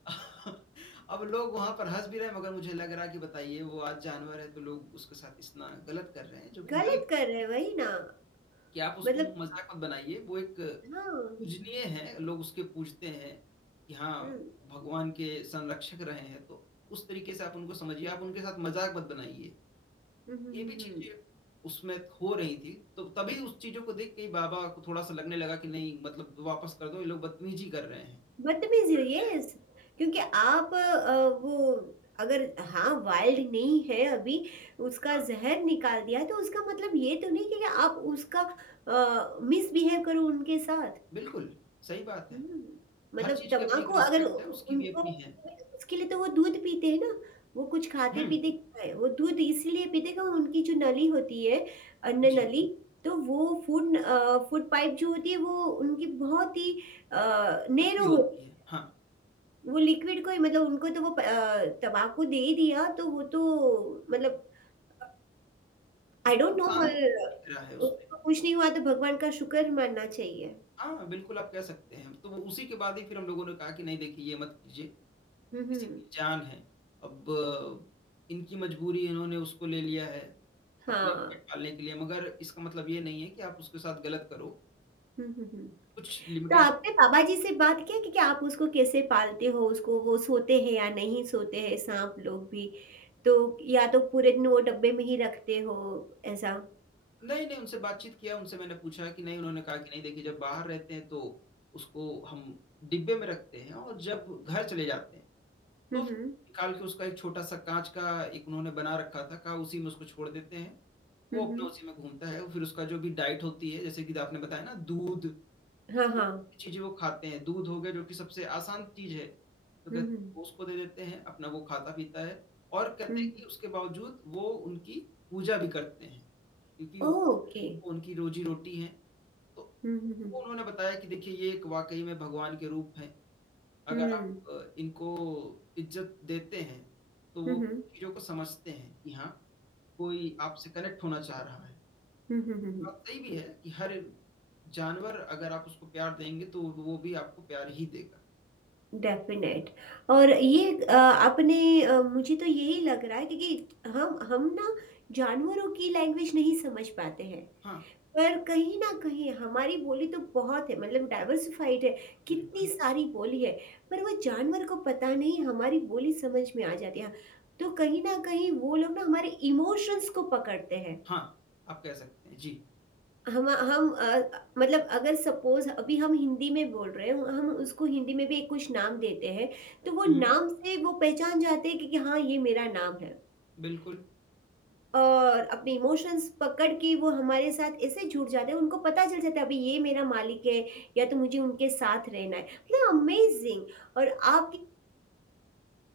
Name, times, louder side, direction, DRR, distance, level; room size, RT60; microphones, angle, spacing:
voice 1, 0.1-7.0 8.7-10.8 11.4-13.4 13.9-16.6 16.9-19.5 20.5-21.2 21.6-28.2 29.2-29.3 35.1-35.2 41.1-41.5 41.8-42.4 43.2-45.3 48.1-48.4 52.2-52.4 57.9-58.9 66.2-66.9 67.4-67.9 70.8-74.9 75.8-76.6 77.0-77.9 78.3-80.3 81.0-81.1 81.5-84.5 86.0-86.6 97.2-101.3 101.7-105.2 105.9-106.1 106.5-110.7 111.3-115.3 116.6-119.3 119.9-120.0 120.3-122.4 122.7-125.0 125.3-126.2 126.8-127.2 127.6-128.9 130.3-133.1 133.9-136.8 137.3-137.6 137.9-139.3 140.0-141.8 142.8-144.2 144.7-148.1 157.6-157.8 162.3-162.7 171.0-171.3 171.7-172.6 180.0-180.3 183.6-184.0, left 2 dB, 30° left, 4 dB, 0.6 m, -38 dB
voice 2, 6.6-8.1 9.0-9.2 10.9-11.4 14.2-14.4 20.3-21.0 28.4-29.4 30.0-31.9 32.2-40.9 42.3-42.8 43.1-44.4 44.7-45.1 45.9-47.2 47.5-52.7 53.0-58.2 59.6-64.3 66.2-67.4 67.8-67.9 68.2-70.6 75.5-76.0 80.9-81.3 85.2-85.7 86.2-96.6 105.9-106.3 111.3-111.7 115.9-116.4 119.9-120.3 123.1-123.3 127.0-127.8 129.8-130.3 133.9-134.3 137.5-137.8 142.3-142.9 148.9-154.7 155.1-157.5 158.1-167.1 167.6-171.0 173.3-174.3 174.6-183.2 184.9-194.6, right 3 dB, 50° right, 8 dB, 0.4 m, -28 dB
4.2 x 2.1 x 3.3 m, 0.38 s
head